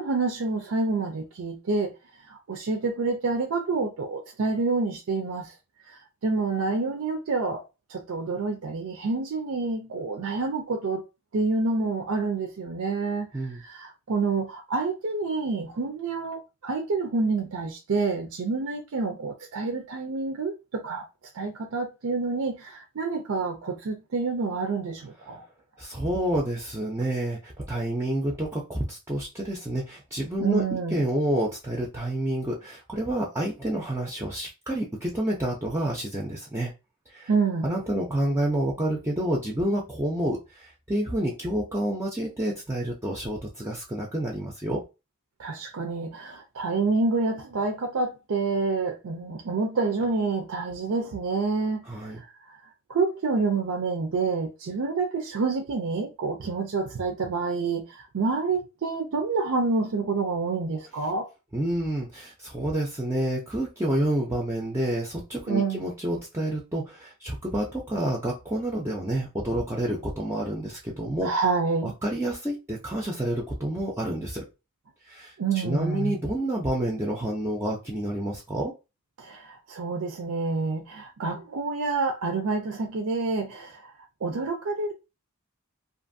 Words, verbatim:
話を最後まで聞いて、教えてくれてありがとうと伝えるようにしています。でも内容によってはちょっと驚いたり、返事にこう悩むことっていうのもあるんですよね。うん。この相手に本音を相手の本音に対して自分の意見をこう伝えるタイミングとか伝え方っていうのに何かコツっていうのはあるんでしょうか？そうですね。ま、タイミングとかコツとしてですね、自う分の意ん。見を伝えるタイミング、これは相手の話をしっかり受け止めた後が自然ですね。うん。あなたの考えもわかるけど、自分はこう思うっていうふうに共感を交えて伝えると衝突が少なくなりますよ。確かに、タイミングや伝え方って、うん、思った以上に大事ですね。はい。空気を読む場面で自分だけ正直にこう気持ちを伝えた場合、周りってどんな反応をすることが多いんですか？うーん、そうですね。空気を読む場面で率直に気うん。持ちを伝えると、職場とか学校などではね、驚かれることもあるんですけども、はい。わかりやすいって感謝されることもあるんです。うちなみにん。どんな場面での反応が気になりますか？そうですね。学校やアルバイト先で驚かれ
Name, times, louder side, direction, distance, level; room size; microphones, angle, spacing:
voice 1, 0.0-1.9 2.3-5.5 5.9-7.6 7.9-11.0 11.3-13.3 13.5-21.0 21.3-25.4 30.4-31.0 37.3-37.7 45.4-51.8 52.2-52.6 52.9-61.3 65.5-65.8 71.2-71.9 75.4-76.1 79.2-83.9 84.2-84.9, right 4 dB, 75° right, 0.5 m, -28 dB
voice 2, 25.8-30.6 30.9-36.7 37.1-37.3 37.6-44.8 51.9-52.2 61.5-71.3 71.8-74.4 75.0-78.7, right 1 dB, 10° right, 0.4 m, -29 dB
2.6 x 2.5 x 2.6 m
head